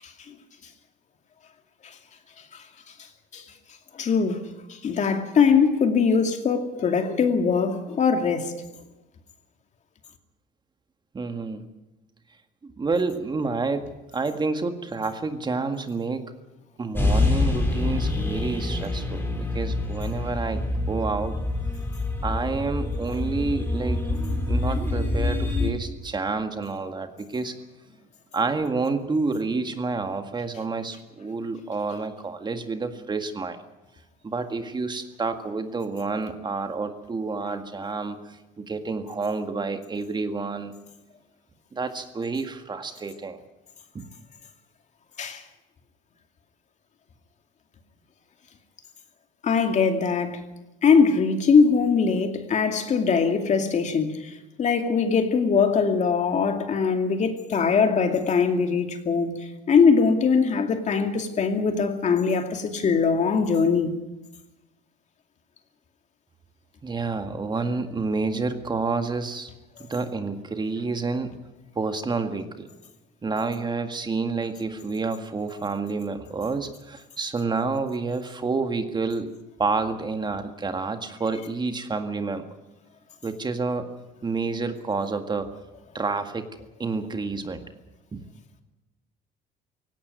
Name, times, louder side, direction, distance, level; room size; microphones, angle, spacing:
voice 1, 4.0-4.4 4.8-8.5 45.2-45.4 49.4-50.4 50.8-54.3 54.6-59.4 59.7-63.9, left 5 dB, 45° left, 2.5 m, -21 dB
voice 2, 11.1-11.6 12.6-16.3 16.8-21.4 22.2-24.0 24.5-27.6 28.3-33.6 34.2-40.8 41.7-43.4 43.9-44.1 66.8-69.5 69.8-71.3 71.8-72.7 73.2-79.3 79.6-82.4 83.2-83.9 84.2-85.5 85.9-86.5 86.8-87.6 88.1-88.3, right 4 dB, 25° right, 1.9 m, -29 dB
sound 1, 16.9-25.7, left 2 dB, 15° left, 4.2 m, -26 dB
17.5 x 17.5 x 9.4 m
cardioid pair, 110°, 17 cm